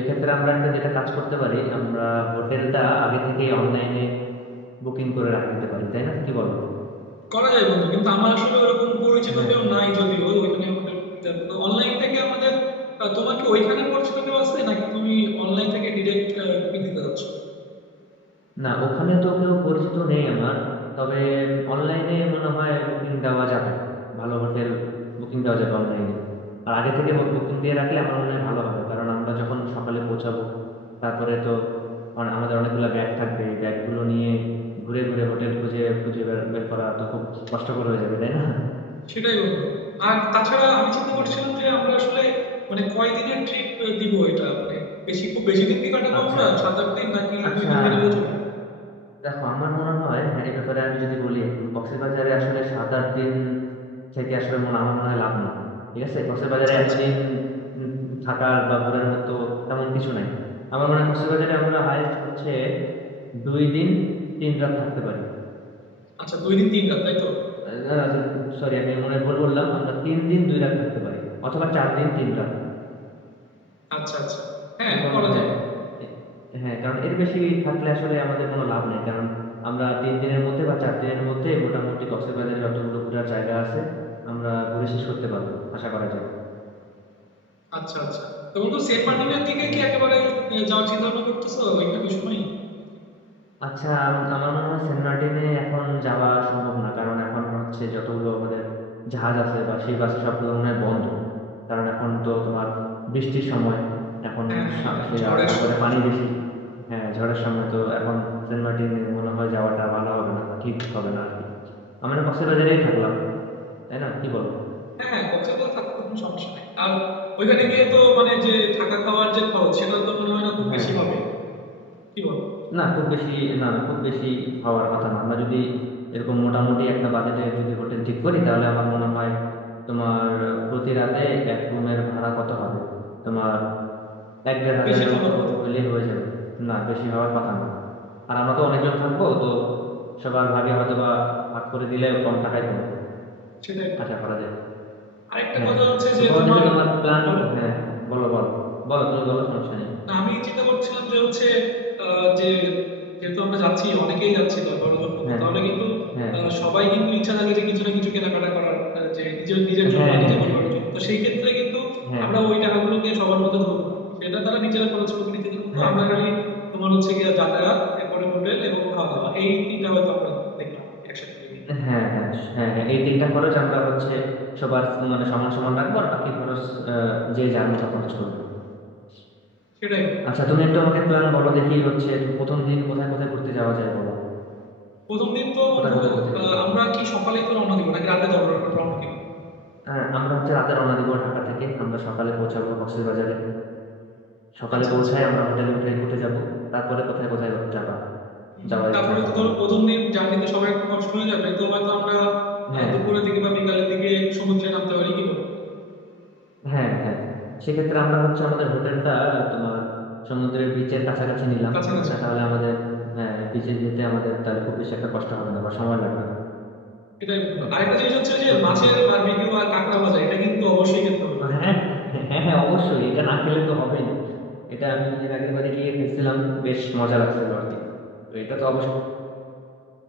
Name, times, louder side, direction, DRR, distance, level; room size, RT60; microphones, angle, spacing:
voice 1, 0.0-4.1 4.8-6.6 9.3-9.5 18.6-20.6 21.0-23.7 24.1-24.8 25.2-26.2 26.7-30.5 31.0-31.6 32.2-34.4 34.8-37.2 37.5-38.5 41.1-41.3 46.1-46.5 47.4-48.1 49.2-53.6 54.1-55.5 55.9-57.4 57.7-57.9 58.2-60.3 60.7-62.7 63.3-64.0 64.4-65.2 67.6-72.5 74.9-75.5 76.5-79.3 79.6-83.8 84.2-86.2 89.1-89.2 89.6-89.8 93.6-98.6 99.1-101.1 101.7-102.7 103.1-103.8 104.2-106.3 106.9-111.3 112.0-113.2 113.9-114.5 117.7-117.8 120.6-121.0 122.7-125.7 126.1-129.3 129.9-132.8 133.2-133.6 134.4-136.2 136.6-137.6 138.3-139.6 140.2-141.2 141.5-142.8 144.0-144.5 145.5-145.7 146.2-147.8 148.1-148.5 148.8-150.0 155.2-155.4 156.1-156.4 159.8-160.6 162.0-162.3 165.7-165.9 171.7-174.2 174.6-178.4 180.2-184.2 185.8-186.5 189.8-193.4 194.5-196.5 196.7-198.0 198.6-199.5 202.7-203.0 206.6-207.2 207.6-209.8 210.3-212.8 213.0-216.4 217.6-217.7 218.5-218.8 221.4-221.8 222.1-224.1 224.7-227.8 228.3-228.9, left 1 dB, 30° left, -2 dB, 1.3 m, -23 dB
voice 2, 7.3-12.6 13.0-17.2 39.2-39.7 40.0-42.4 42.7-48.3 56.7-56.8 66.3-67.4 73.9-74.4 74.8-75.5 87.7-88.1 88.5-92.5 104.5-105.8 115.0-117.0 117.4-121.2 122.2-122.4 134.9-135.3 143.8-144.0 145.3-146.7 147.3-147.4 150.1-151.6 152.0-152.7 153.2-156.0 156.3-160.7 160.9-161.9 162.2-166.3 166.7-170.3 170.6-171.6 179.8-180.1 185.1-189.0 194.9-195.0 198.6-202.3 202.7-205.4 211.7-212.2 217.2-221.5, left 1 dB, 85° left, 0 dB, 1.6 m, -21 dB
8.5 x 6.8 x 8.2 m, 2.3 s
head